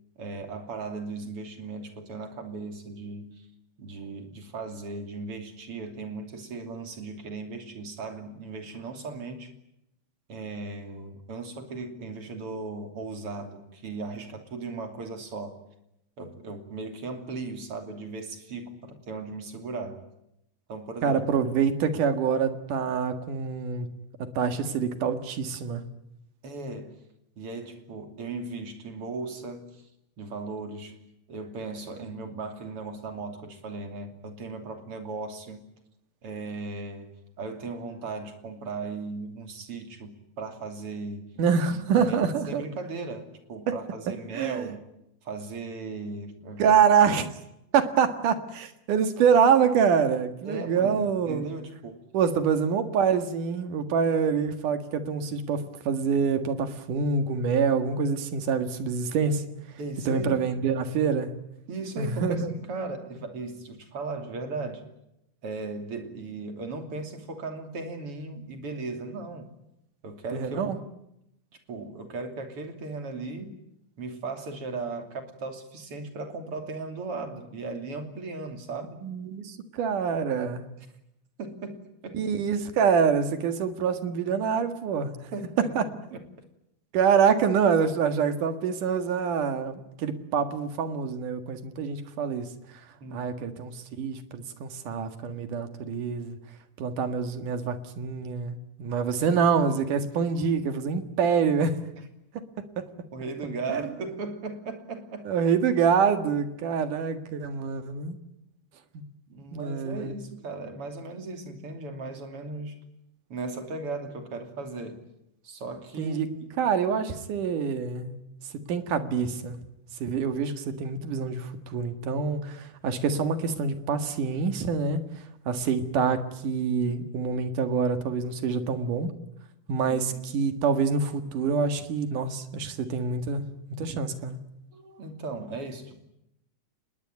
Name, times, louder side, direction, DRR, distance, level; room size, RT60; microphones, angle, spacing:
voice 1, 0.2-3.5 3.8-9.5 10.3-15.6 16.2-20.0 20.7-21.4 26.4-27.0 27.4-29.9 30.2-31.0 31.3-35.6 36.2-41.3 41.7-42.2 42.5-44.9 45.2-46.7 50.4-52.0 59.8-60.4 61.7-64.8 65.4-69.5 70.0-70.7 71.7-73.6 74.0-79.1 81.4-82.2 85.3-86.2 93.0-93.3 103.1-105.3 109.3-112.8 113.3-115.0 115.4-116.5 129.9-130.3 134.7-136.0, right 3 dB, 45° right, 6 dB, 3.7 m, -37 dB
voice 2, 21.0-23.9 24.2-25.8 41.4-42.6 43.7-43.8 44.3-44.8 46.6-47.3 47.7-51.6 52.1-59.4 60.1-61.3 62.0-62.5 70.3-70.8 79.0-80.7 82.1-85.2 85.8-85.9 86.9-92.5 93.1-96.4 96.8-101.8 102.8-102.9 103.7-103.8 105.3-108.2 109.5-110.1 116.0-116.3 116.6-118.2 118.7-119.6 120.0-125.0 125.4-129.1 129.7-133.4 133.8-134.3, right 6 dB, 75° right, 9 dB, 3.3 m, -26 dB
25.5 x 20.5 x 9.5 m, 0.82 s
omnidirectional pair, 3.7 m